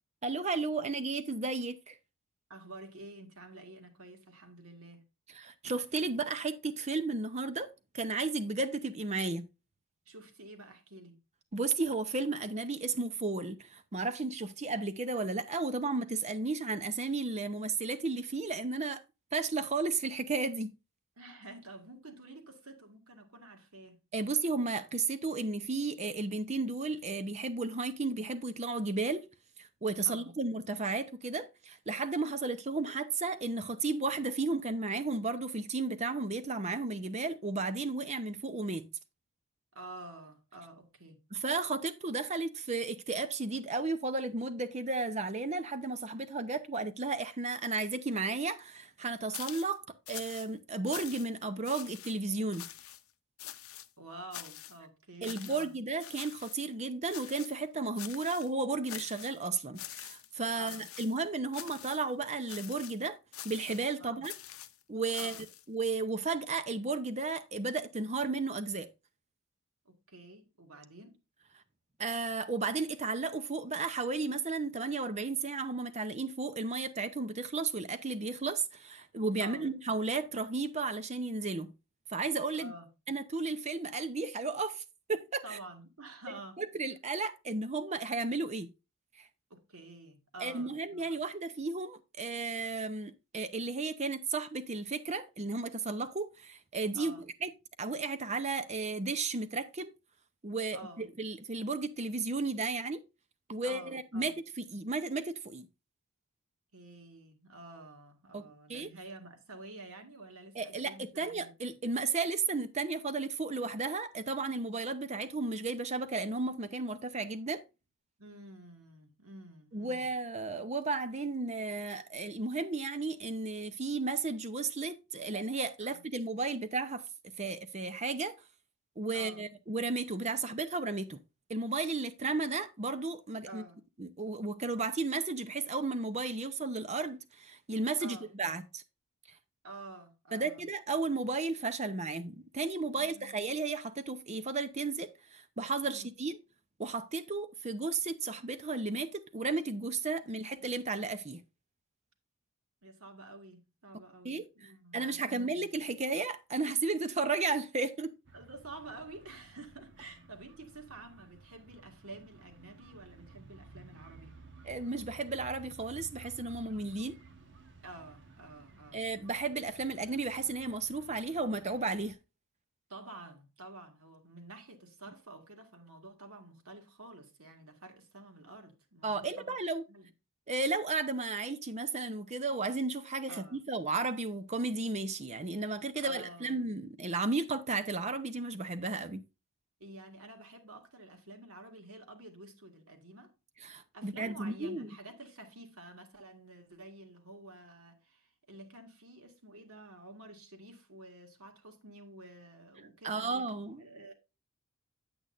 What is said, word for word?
الو هلو، انا جيت. ازيك؟ اخبارك ايه؟ انت عامله ايه؟ انا كويسه الحمد لله. شفتلك بقى حتة فيلم النهاردة، كان عايزك بجد تبقي معايا. شفتي ايه بقى؟ احكي لي. بصي، هو فيلم اجنبي اسمه فول. معرفش انت شفتيه قبل كده ولا لا، وطبعا ما تسألنيش عن اسامي الممثلات اللي فيه لان انا فاشلة خالص في الحكاية دي. طب ممكن تقولي لي قصته؟ ممكن اكون عارفاه. آه، بصي، هما قصته ان في آه، البنتين دول آه، بيحبوا الهايكنج، بيحبوا يطلعوا جبال اه. ويتسلقوا المرتفعات وكده. لحد ما حصلت لهم حادثة ان خطيب واحدة فيهم كان معاهم برضو في التيم بتاعهم بيطلع معاهم الجبال، وبعدين وقع من فوق ومات. اه اه اوكي. فخطيبته دخلت في اكتئاب شديد قوي، وفضلت مدة كده زعلانة لحد ما صاحبتها جت وقالت لها احنا انا عايزاكي معايا، هنتسلق آم، برج من ابراج التلفزيون. واو. اوكي اه. البرج ده كان خطير جدا وكان في حتة مهجورة وهو برج مش شغال اصلا. اه. فالمهم ان هم طلعوا بقى البرج ده بالحبال اه. طبعا. و... اه. و... وفجأة البرج ده بدأت تنهار منه اجزاء. اوكي وبعدين؟ آه وبعدين اتعلقوا فوق بقى حوالي مثلا ثمانية وأربعين ساعة، هم متعلقين فوق، المية بتاعتهم بتخلص والأكل بيخلص، وبيعملوا اه. محاولات رهيبة علشان ينزلوا. فعايزة أقولك، اه. أنا طول الفيلم قلبي هيقف طبعا. اه. كتر القلق إن هم هيعملوا إيه. اوكي اه المهم يعني اه. واحدة فيهم، آم، آه، اللي هي كانت صاحبة الفكرة إن هم يتسلقوا، آه، دي اه. وقعت وقعت على آه، دش متركب وفي اه. ال- في البرج التلفزيوني ده يعني، اه. اه. وماتت في ماتت ماتت فوقيه. ايه اه اه، ده اوكي. نهاية مأساوية يعني ولا لسه آه، لا، الفيلم التانية كمل؟ ال- المأساة لسه ان التانية فضلت فوق لوحدها. آه، طبعا الموبايلات بتاعتهم مش جايبة شبكة لان هم في مكان مرتفع جدا. امم امم و... امم وبعدين آه، المهم يعني ان في مسج وصلت لان هي اه. لفت الموبايل بتاعها في في في حاجه و... اه. ورمته بتاع صاحبتها ورمته. الموبايل اللي اترمى ده برضو مج... اه. و- وكانوا باعتين مسج بحيث اول ما الموبايل يوصل للارض المسج اه. تتبعت. اه. فده اه. كده اول موبايل فشل معاهم. تاني موبايل امم تخيلي هي حطته في ايه، فضلت تنزل بحذر امم شديد وحطيته في جثة صاحبتها اللي ماتت، ورمت الجثة من الحتة اللي هي متعلقة فيها. هي صعبة قوي، صعبة قوي. ايه، انا مش هكمل امم لك الحكاية، انا هسيبك تتفرجي على الفيلم. ده صعب قوي. طب انتي بصفة عامة بتحبي الافلام الاجنبي ولا بتحبي الافلام العربي؟ مش بحب العربي خالص، بحس ان هم مملين. اه اه اه. أه، بحب الافلام الاجنبي، بحس ان هي مصروف عليها ومتعوب عليها. طبعا طبعا، هو من ناحية الصرف او كده فالموضوع طبعا مختلف خالص، يعني ده فرق السما من الارض، اه، الموضوع الا طبعا بقى لو مختلف. آه، لو قاعدة مع عيلتي مثلا وكده وعايزين نشوف حاجة اه. خفيفة وعربي وكوميدي ماشي يعني، انما غير كده بقى اه. الافلام العميقة بتاعت العربي دي مش بحبها قوي. يعني انا بحب اكتر الافلام العربي اللي هي الابيض واسود القديمه. افلام بتاعت معينه، زمان. الحاجات الخفيفه مثلا زي اللي هو اللي كان فيه اسمه ايه ده، عمر الشريف وسعاد حسني و... وكده اللي كان اه،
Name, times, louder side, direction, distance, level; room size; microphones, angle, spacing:
voice 1, 0.2-2.0 5.4-7.7 7.9-9.5 11.5-19.0 19.3-20.7 24.1-29.3 29.6-38.9 41.3-49.8 50.1-52.7 55.2-63.2 63.4-64.3 64.9-65.4 65.7-68.9 72.0-81.7 82.1-82.7 83.1-84.8 85.1-85.4 86.6-88.7 90.4-97.2 97.4-97.5 97.8-99.9 100.4-103.0 103.5-105.7 108.3-108.9 110.6-117.6 119.7-127.0 127.4-128.3 129.0-131.2 131.5-133.6 134.0-138.8 140.3-146.4 146.8-151.4 154.2-154.4 154.9-158.1 164.6-167.2 168.9-172.2 179.0-179.8 180.5-189.2 193.6-194.9 203.0-203.8, right 3 dB, 30° right, 0.7 m, -34 dB
voice 2, 2.5-5.0 10.1-11.2 21.2-24.0 30.0-30.3 39.7-41.2 54.0-55.7 60.5-60.8 64.0-64.2 65.1-65.4 69.9-71.2 79.4-79.7 82.5-82.9 85.4-86.6 89.5-91.2 96.9-97.3 100.7-101.0 103.6-104.3 106.7-111.5 118.2-120.1 125.8-126.1 129.1-129.5 133.5-133.8 138.0-138.3 139.6-140.7 142.9-143.4 145.8-146.1 150.2-150.7 152.8-155.7 158.3-164.4 167.8-169.0 172.9-179.6 179.9-180.1 183.3-183.6 186.0-186.7 189.8-193.3 193.9-204.1, right 2 dB, 85° right, 2.0 m, -50 dB
sound 1, 49.3-49.8 50.1-50.5 50.9-51.4 51.6-52.1 52.5-53.0 53.4-53.9 54.3-54.8 55.2-55.7 56.0-56.6 57.1-57.6 58.0-58.5 58.9-59.4 59.7-60.3 60.7-61.2 61.5-62.0 62.5-63.0 63.3-63.9 64.2-65.6, left 12 dB, 75° left, 0.6 m, -45 dB
sound 2, 158.3-172.1, right 4 dB, 55° right, 1.1 m, -55 dB
8.6 x 8.4 x 2.5 m
head